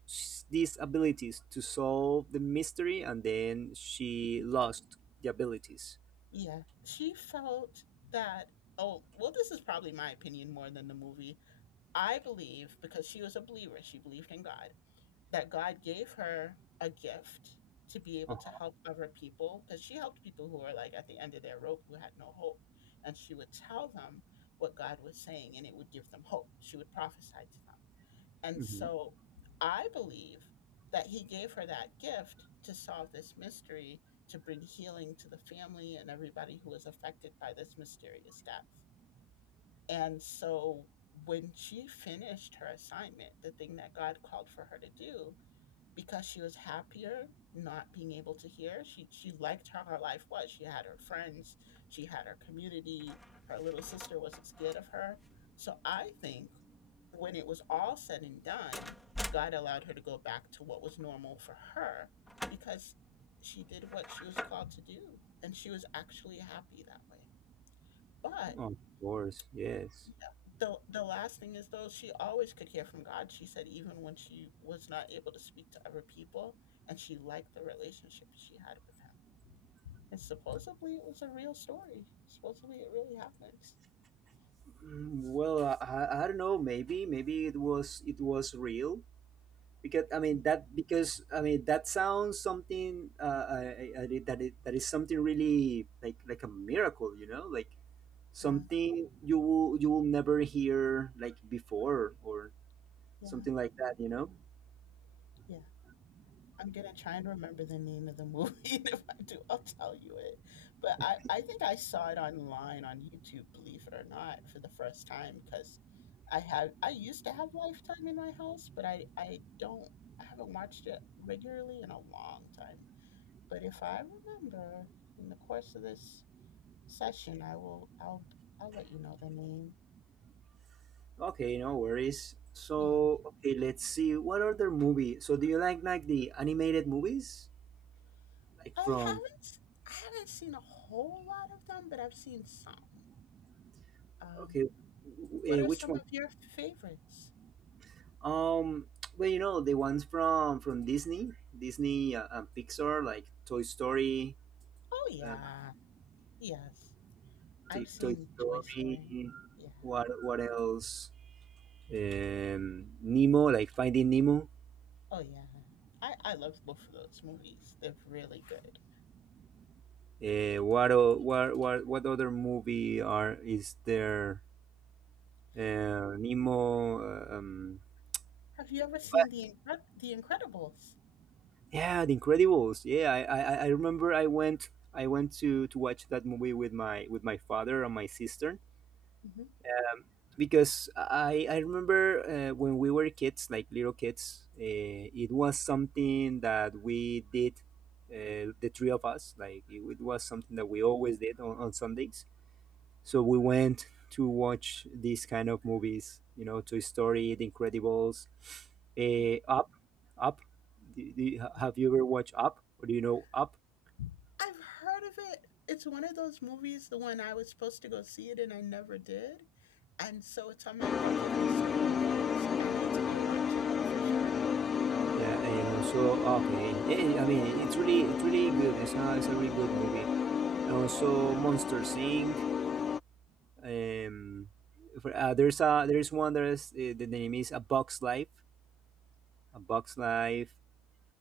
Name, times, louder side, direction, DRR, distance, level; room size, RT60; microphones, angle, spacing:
voice 1, 0.1-4.8 5.2-5.9 18.3-18.4 28.6-28.9 68.5-68.7 69.0-69.9 84.8-89.0 89.9-97.6 98.4-102.5 103.3-104.4 131.2-132.3 132.6-133.2 133.4-137.4 138.9-139.2 144.4-144.7 145.2-146.0 148.2-148.8 149.2-153.2 153.5-154.3 155.2-155.4 157.7-159.4 159.8-161.1 161.9-164.5 170.2-174.4 175.6-177.8 179.1-179.2 181.7-184.6 184.9-188.6 189.6-190.0 190.4-194.3 194.6-197.5 198.1-202.1 203.1-203.8 204.2-206.0 206.4-208.2 208.5-208.6 209.0-209.6 210.2-210.3 211.0-212.5 212.8-213.5 225.1-230.0 230.6-232.4 233.6-234.4 235.0-238.2 239.5-240.5, right 8 dB, 40° right, 3.3 m, -32 dB
voice 2, 6.3-8.5 8.8-11.6 11.9-14.7 15.3-17.6 17.9-24.2 24.6-27.8 28.4-29.1 29.6-30.5 30.9-32.3 32.6-34.0 34.3-38.6 39.9-40.9 41.1-45.3 46.0-53.2 53.5-55.2 55.6-56.5 57.1-58.9 59.3-62.1 62.5-62.9 63.4-67.2 68.2-68.6 70.2-70.3 70.6-76.5 76.9-79.1 79.8-83.7 90.3-90.4 98.4-98.7 103.2-103.5 105.5-105.7 106.6-115.8 116.3-119.9 120.2-122.8 123.5-124.9 125.2-126.2 126.9-128.3 128.6-129.7 132.8-133.1 138.8-139.6 139.9-142.8 144.2-144.6 145.5-147.3 154.9-155.7 156.4-156.9 157.7-159.1 159.6-159.9 165.1-165.6 166.0-168.7 175.5-175.6 178.5-180.9 189.2-189.5 209.2-209.3 214.0-224.4, left 14 dB, 90° left, 1.1 m, -41 dB
Door open close deadbolt, 50.9-66.4, left 1 dB, 5° left, 3.2 m, -51 dB
sound 1, 220.8-233.0, left 7 dB, 35° left, 0.8 m, -32 dB
open air
hypercardioid pair, 85°, 0 cm